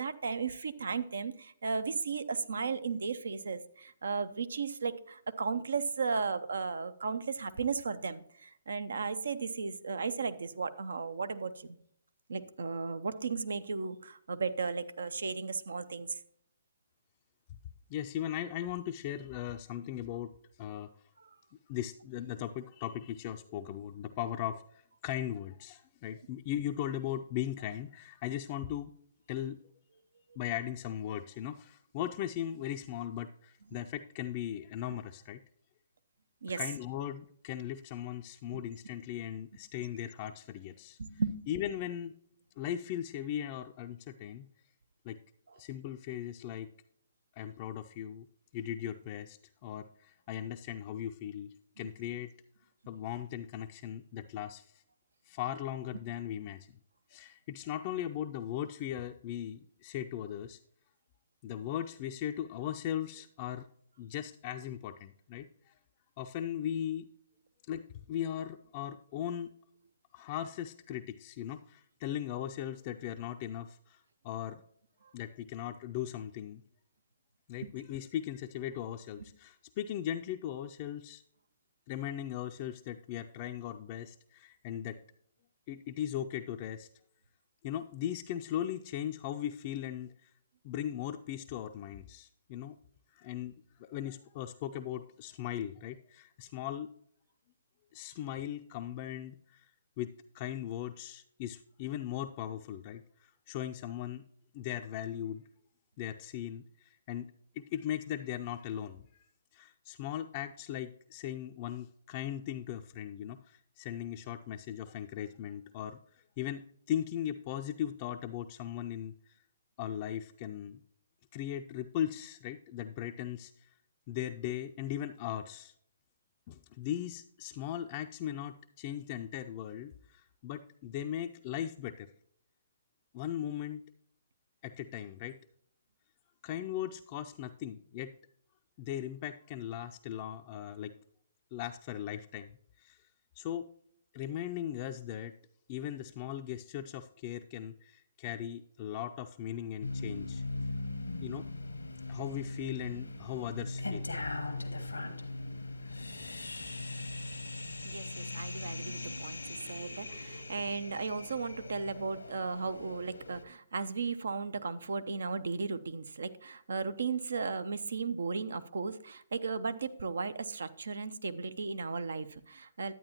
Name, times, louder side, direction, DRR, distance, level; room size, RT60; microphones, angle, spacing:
voice 1, 0.0-11.8 12.3-16.2 36.4-36.6 38.5-38.6 41.0-41.4 157.8-172.9, right 4 dB, 70° right, 13 dB, 0.6 m, -35 dB
voice 2, 17.9-20.3 20.6-20.9 21.7-28.9 29.3-29.6 30.4-35.4 36.6-41.0 41.5-42.1 42.6-44.5 45.0-45.2 45.6-46.7 47.4-48.3 48.5-52.3 52.9-54.8 55.3-56.7 57.1-60.6 61.4-63.7 64.0-65.7 66.2-67.1 67.7-69.5 70.1-74.6 75.1-76.6 77.5-81.2 81.9-85.0 85.7-86.9 87.6-90.3 90.6-92.8 93.1-93.5 93.8-96.9 97.9-99.7 100.0-104.2 104.5-105.4 106.0-107.3 107.6-109.2 109.5-119.1 119.8-120.8 121.3-123.7 124.1-125.7 126.5-132.1 133.1-133.8 134.6-135.4 136.4-138.1 138.8-140.9 141.5-142.5 142.8-143.0 143.4-143.7 144.1-145.3 145.7-150.4 151.2-151.5 152.1-154.2, left 11 dB, 35° left, 5 dB, 0.4 m, -38 dB
sound 1, 149.8-163.4, left 2 dB, 90° left, 1.2 m, -40 dB
11.0 x 8.7 x 2.9 m, 0.66 s
figure-of-eight pair, 135°, 0 cm